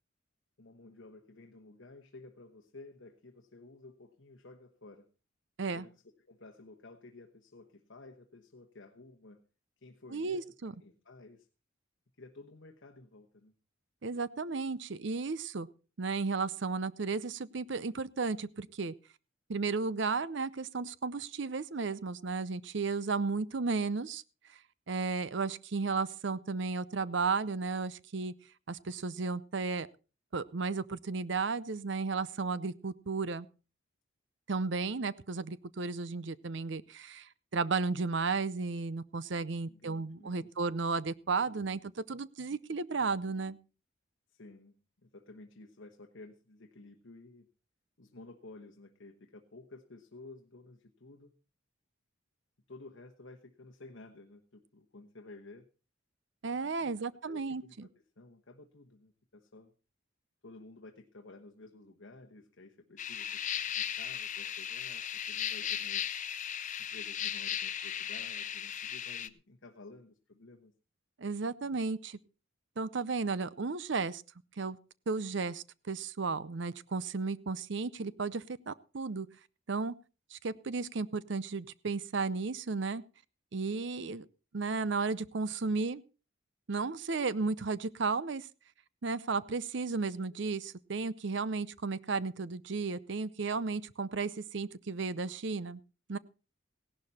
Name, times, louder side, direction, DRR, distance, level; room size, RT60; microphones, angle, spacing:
voice 1, 0.6-5.1 5.7-9.4 9.8-11.5 12.2-13.5 39.7-40.5 44.3-47.5 48.0-51.3 52.7-55.7 56.8-56.9 57.3-57.9 58.2-59.7 60.4-66.1 66.8-70.7 90.3-90.4, left 2 dB, 65° left, 4 dB, 1.2 m, -53 dB
voice 2, 10.1-10.7 14.0-15.7 16.0-18.9 19.5-24.2 24.9-28.3 28.7-29.9 30.3-33.5 34.5-41.8 42.1-43.6 56.4-57.9 71.2-72.2 72.8-74.2 74.6-74.8 75.1-79.3 79.7-79.9 80.3-83.0 83.5-84.2 84.5-86.0 86.7-88.5 89.0-95.8 96.1-96.2, right 4 dB, 60° right, 18 dB, 0.6 m, -34 dB
sound 1, 63.0-69.3, left 9 dB, 35° left, 0.6 m, -36 dB
17.0 x 11.5 x 4.2 m, 0.34 s
head